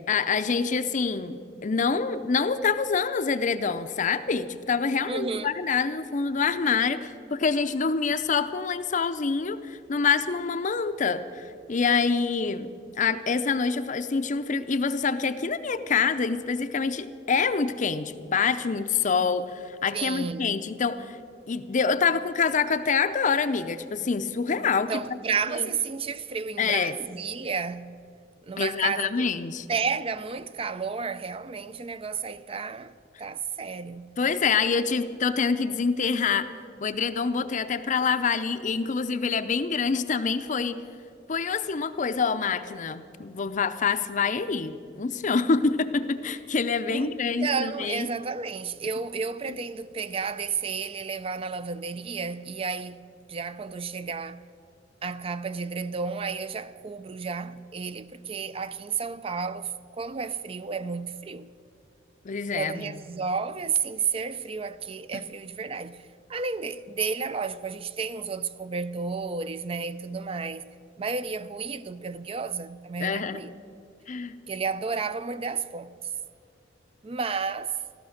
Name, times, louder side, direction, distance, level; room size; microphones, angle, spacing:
voice 1, 0.1-21.2 21.5-24.9 25.5-25.7 26.6-26.9 28.6-29.7 34.2-36.5 36.8-40.8 41.3-48.1 62.2-62.8 65.1-65.2 73.0-73.4 74.1-74.3, left 5 dB, 40° left, 0.5 m, -26 dB
voice 2, 5.1-5.6 19.9-20.5 24.9-27.9 28.4-29.3 29.7-32.9 33.2-34.1 46.9-53.0 53.3-54.4 55.0-61.5 62.5-66.0 66.3-70.7 71.0-73.5 74.5-75.9 77.0-77.8, right 5 dB, 30° right, 0.4 m, -32 dB
15.0 x 13.0 x 6.5 m
head